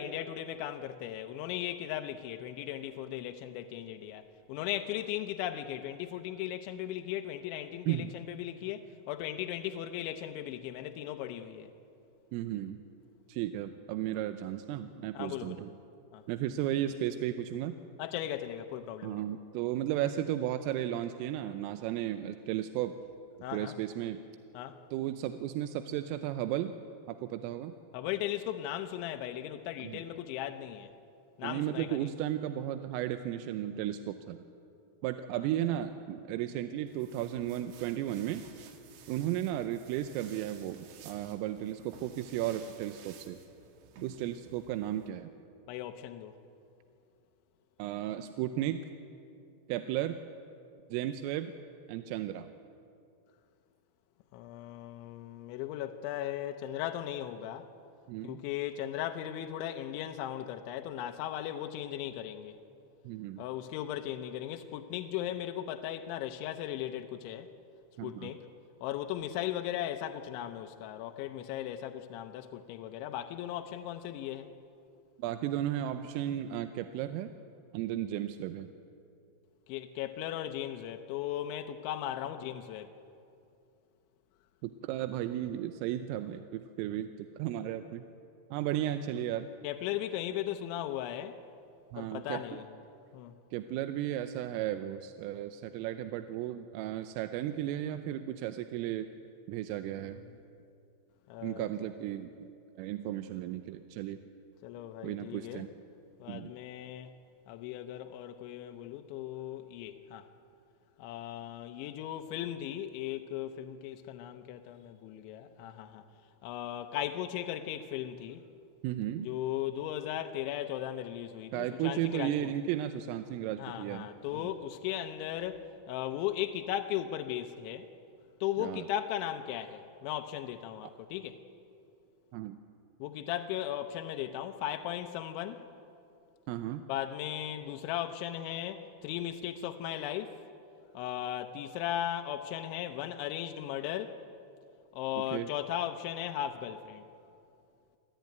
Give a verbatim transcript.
India today में काम करते हैं, उन्होंने ये किताब लिखी है twenty twenty four the election that change India. उन्होंने एक्चुअली तीन किताब लिखी है, ट्वेंटी फोर्टीन के इलेक्शन पे भी लिखी है, ट्वेंटी नाइनटीन के इलेक्शन पे भी लिखी है और ट्वेंटी ट्वेंटी फोर के इलेक्शन पे भी लिखी है। मैंने तीनों पढ़ी हुई है। हम्म ठीक है, अब मेरा चांस ना, मैं पूछता हूँ। मैं फिर से वही स्पेस पे ही पूछूंगा। हाँ चलेगा चलेगा, कोई प्रॉब्लम नहीं। तो मतलब ऐसे तो बहुत सारे लॉन्च किए ना नासा ने टेलीस्कोप पूरे स्पेस में। हाँ तो वो सब उसमें सबसे अच्छा था हबल, आपको पता होगा। हबल टेलीस्कोप नाम सुना है भाई, लेकिन उतना डिटेल में कुछ याद नहीं है। नाम मतलब तो उस टाइम का बहुत हाई डेफिनेशन टेलीस्कोप था, बट अभी है ना recently two thousand twenty one में उन्होंने ना रिप्लेस कर दिया है वो हबल टेलीस्कोप को किसी और टेलीस्कोप से। उस टेलीस्कोप का नाम क्या है भाई? ऑप्शन दो। Sputnik, Kepler, James Webb and Chandra. मेरे को लगता है चंद्रा तो नहीं होगा, क्योंकि चंद्रा फिर भी थोड़ा इंडियन साउंड करता है, तो नासा वाले वो चेंज नहीं करेंगे, आ, उसके ऊपर चेंज नहीं करेंगे। स्पुतनिक जो है मेरे को पता है इतना रशिया से रिलेटेड कुछ है स्पुतनिक, और वो तो मिसाइल वगैरह ऐसा कुछ नाम है उसका, रॉकेट मिसाइल ऐसा कुछ नाम था स्पुतनिक वगैरह। बाकी दोनों ऑप्शन कौन से दिए हैं? बाकी दोनों है ऑप्शन केपलर है एंड देन जेम्स वेब है। के, केपलर और जेम्स वेब, तो मैं तुक्का मार रहा हूँ जेम्स वेब। तुक्का भाई सही था भाई, फिर भी तुक्का मारे आपने। हाँ बढ़िया, चलिए यार। केपलर भी कहीं पे तो सुना हुआ है, हाँ, पता केप, नहीं। केपलर भी ऐसा है, वो सैटेलाइट है, बट वो सैटर्न के लिए या फिर कुछ ऐसे के लिए भेजा गया है उनका, मतलब कि इंफॉर्मेशन लेने के लिए। चलिए चलो भाई, कोई ना पूछते हैं बाद में। अभी अगर और कोई मैं बोलूँ तो ये, हाँ आ, ये जो फिल्म थी, एक फिल्म के इसका नाम क्या था मैं भूल गया। हाँ हाँ हाँ काइपोचे करके एक फिल्म थी जो दो हज़ार तेरह या चौदह में रिलीज हुई थी। तो ये इनके ना सुशांत सिंह राजपूत। हाँ, हाँ, तो उसके अंदर आ, वो एक किताब के ऊपर बेस्ड है, तो वो किताब का नाम क्या है? मैं ऑप्शन देता हूँ आपको, ठीक है? हाँ। वो किताब के ऑप्शन में देता हूँ, फाइव पॉइंट समवन, बाद में दूसरा ऑप्शन है three mistakes of my life, तीसरा ऑप्शन है वन अरेंज्ड मर्डर, और okay. चौथा ऑप्शन है हाफ गर्लफ्रेंड।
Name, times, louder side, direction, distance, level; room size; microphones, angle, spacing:
voice 1, 0.0-11.7 15.1-15.5 16.1-16.2 18.0-19.2 23.4-23.7 24.5-24.8 27.9-30.9 31.4-32.0 45.7-46.3 54.3-57.7 58.2-62.6 63.4-67.5 68.0-68.5 68.8-74.5 79.7-82.9 89.6-91.4 92.0-92.6 93.1-93.4 101.3-101.7 104.6-105.7 106.2-107.1 107.5-110.3 111.0-116.0 116.4-118.4 119.2-122.5 123.6-127.9 128.4-131.4 133.0-135.7 136.9-140.4 140.9-144.2 144.9-147.0, left 11 dB, 80° left, 2.9 m, -37 dB
voice 2, 12.3-12.8 13.3-15.7 16.3-17.8 19.0-22.9 23.5-24.2 24.9-26.7 27.1-27.7 29.8-30.0 31.4-34.4 35.0-38.4 39.1-43.4 44.0-45.3 47.8-48.9 49.7-50.2 50.9-51.5 51.9-52.5 58.1-58.4 63.0-63.4 68.0-68.3 75.2-77.3 77.7-78.7 84.6-88.0 88.5-89.5 91.9-92.6 93.5-99.1 99.5-100.2 101.4-102.5 102.8-104.2 105.0-105.7 106.3-106.5 118.8-119.3 121.5-124.5 128.6-128.9 132.3-132.6 136.5-136.8 145.3-145.5, right 12 dB, 85° right, 3.3 m, -34 dB
sound 1, 36.9-45.1, right 5 dB, 60° right, 3.2 m, -55 dB
27.0 x 15.0 x 9.2 m
omnidirectional pair, 6.0 m